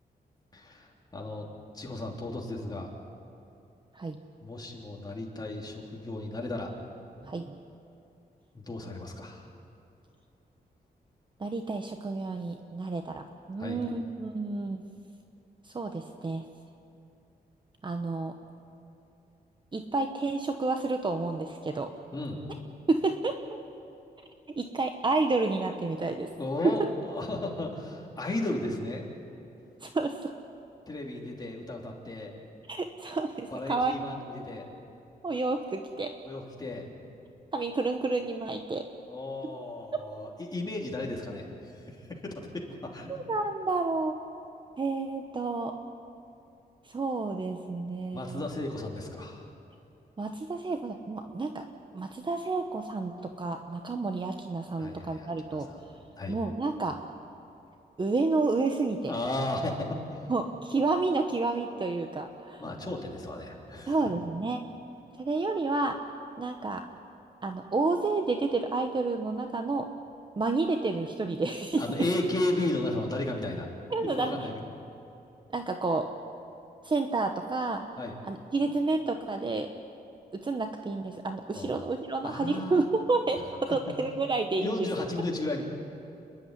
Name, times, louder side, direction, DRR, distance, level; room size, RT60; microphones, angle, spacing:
voice 1, 0.5-1.5 1.7-2.9 4.4-6.7 8.5-9.5 13.6-13.8 22.1-22.4 26.4-29.0 30.9-32.3 33.5-34.7 36.2-36.8 39.1-43.2 48.1-49.5 54.8-56.4 59.1-60.3 62.6-64.0 71.8-73.7 74.0-74.5 78.0-78.2 81.5-81.7 82.2-82.8 84.6-85.6, left 2 dB, 25° left, -1 dB, 3.5 m, -34 dB
voice 2, 7.2-7.6 11.4-14.8 15.6-16.4 17.8-18.3 19.7-21.9 22.9-23.4 24.6-26.3 26.6-26.7 29.8-30.3 32.7-33.9 35.2-36.1 37.5-38.8 39.4-39.5 43.1-44.2 44.8-45.7 46.8-48.5 50.2-51.6 51.9-55.7 56.3-57.0 58.0-59.1 60.3-62.6 63.9-64.6 65.2-66.0 66.4-66.8 67.4-69.9 70.4-71.8 73.9-74.4 75.5-76.1 76.8-77.9 78.3-79.7 80.3-84.9, right 3 dB, 30° right, 5 dB, 1.0 m, -30 dB
29.5 x 11.5 x 9.8 m, 2.8 s
wide cardioid pair, 120°, 17 cm